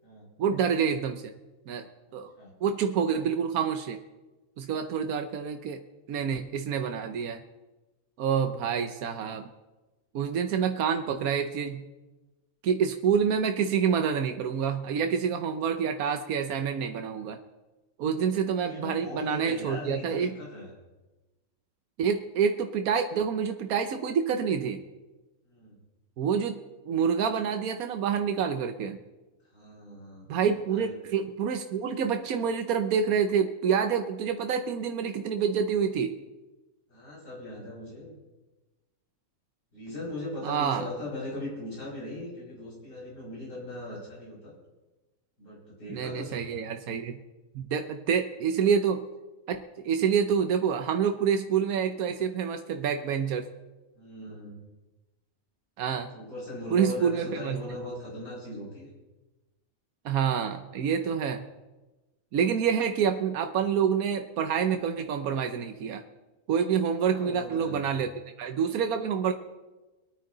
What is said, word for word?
वो डर गए एकदम से। मैं तो वो चुप हो गए, बिल्कुल खामोश है। उसके बाद थोड़ी देर कर रहे कि नहीं नहीं इसने बना दिया है। ओ भाई साहब, उस दिन से मैं कान पकड़ा एक चीज, कि स्कूल में मैं किसी की मदद नहीं करूंगा, या किसी का होमवर्क या टास्क या असाइनमेंट नहीं बनाऊंगा। उस दिन से तो मैं भारी देखो बनाना ही छोड़ यही दिया था। तो एक दिक्कत है। एक एक तो पिटाई, देखो मुझे पिटाई से कोई दिक्कत नहीं थी। हम्म। वो जो मुर्गा बना दिया था ना बाहर निकाल करके, हाँ भाई पूरे अरे पूरे स्कूल के बच्चे मेरी तरफ देख रहे थे। याद है तुझे, पता है तीन दिन मेरी कितनी बेइज्जती हुई थी। हाँ सब याद है मुझे। रीजन मुझे पता नहीं चला था, हाँ। मैंने कभी पूछा भी नहीं क्योंकि दोस्ती यारी में उंगली करना अच्छा नहीं होता। बट नहीं देखा नहीं, तो सही है सबने। यार, सही है। दे- ते, इसलिए तो अच्छ- इसलिए तो देखो हम लोग पूरे स्कूल में एक तो ऐसे फेमस थे, बैक बेंचर्स। हम्म। हाँ, ऊपर से मुर्गा पूरे वुर्गा स्कूल की में सुताई फेमस थे। होना बहुत खतरनाक चीज होती है। हाँ ये तो है। लेकिन ये है कि अपन अपन लोग ने पढ़ाई में कभी कॉम्प्रोमाइज नहीं किया। कोई भी होमवर्क हाँ मिला वो हम तो लोग है। बना लेते थे भाई, दूसरे का भी होमवर्क।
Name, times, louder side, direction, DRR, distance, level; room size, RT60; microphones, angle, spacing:
voice 1, 0.4-1.3 1.7-1.8 2.1-2.3 2.6-4.0 4.6-5.8 6.1-7.4 8.2-9.5 10.1-11.8 12.6-17.4 18.0-20.3 22.0-24.8 26.2-26.6 26.9-29.0 30.3-36.1 40.4-40.8 45.9-47.2 47.5-49.0 49.5-53.5 55.8-56.1 56.7-57.6 60.0-61.4 62.3-66.0 66.5-68.1 68.4-69.3, right 7 dB, 90° right, 7 dB, 1.2 m, -27 dB
voice 2, 18.6-20.7 25.4-25.8 29.5-30.9 36.9-38.2 39.7-44.5 45.4-46.6 53.9-54.6 56.1-58.9 67.0-68.0, left 1 dB, 65° left, -5 dB, 6.4 m, -39 dB
23.5 x 9.3 x 3.9 m, 1.1 s
omnidirectional pair, 1.5 m